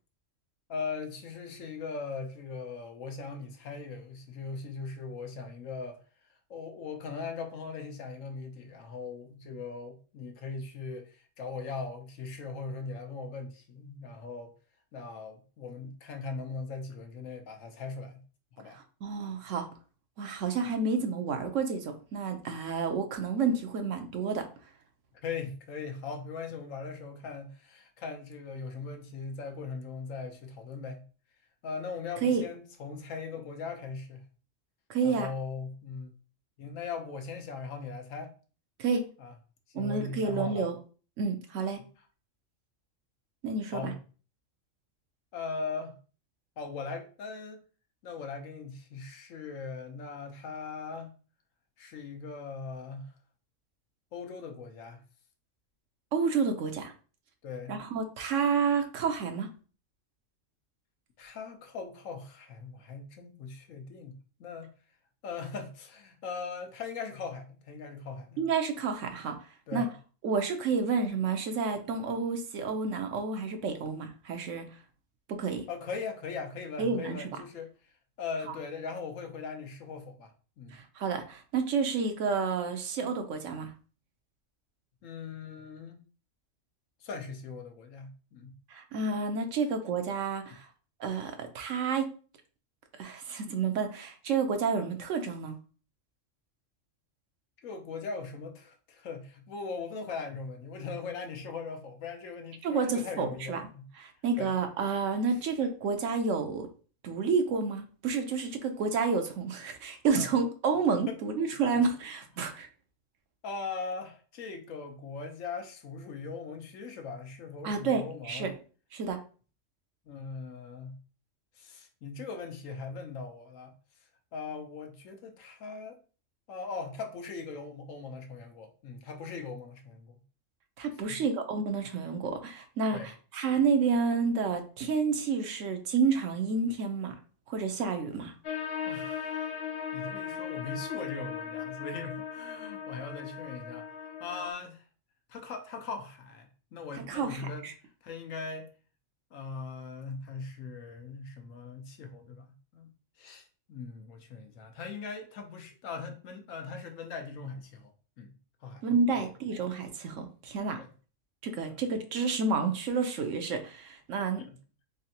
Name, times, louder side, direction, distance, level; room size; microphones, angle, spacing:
voice 1, 0.7-6.0 6.5-14.5 14.9-18.2 18.6-18.8 25.2-31.0 31.6-34.2 35.0-36.1 36.6-38.3 39.2-39.3 39.7-40.7 43.7-44.0 45.3-46.0 46.6-47.6 48.0-51.1 51.8-53.1 54.1-55.0 57.4-57.8 61.2-64.7 65.2-68.4 69.7-69.9 75.7-77.7 78.2-80.3 80.6-80.8 85.0-86.0 87.0-88.6 97.6-103.9 104.3-104.5 110.1-110.4 111.1-111.2 113.4-118.5 120.1-121.0 121.6-123.7 124.3-126.0 126.5-130.2 131.1-131.2 132.9-133.1 138.9-139.5 139.9-144.8 145.3-147.7 148.0-148.7 149.3-152.9 153.2-157.9 158.2-158.3 158.6-158.8 160.8-160.9 161.7-161.8 164.4-164.6, left 4 dB, 85° left, 1.1 m, -40 dB
voice 2, 18.7-19.7 20.2-24.5 32.2-32.4 34.9-35.3 38.8-39.0 39.7-40.8 41.2-41.8 43.4-43.9 56.1-56.9 57.7-59.5 68.4-69.4 69.7-69.9 70.2-74.7 75.3-75.6 76.8-77.2 80.7-83.7 88.7-90.7 91.0-92.1 93.0-95.6 102.6-103.6 104.0-106.7 107.0-112.7 117.6-118.5 118.9-119.2 130.8-137.2 137.5-138.3 147.1-147.7 158.8-160.8 161.4-164.4, right 5 dB, 75° right, 1.0 m, -30 dB
sound 1, 138.4-144.5, left 8 dB, 60° left, 0.8 m, -38 dB
3.8 x 3.3 x 2.8 m
omnidirectional pair, 1.3 m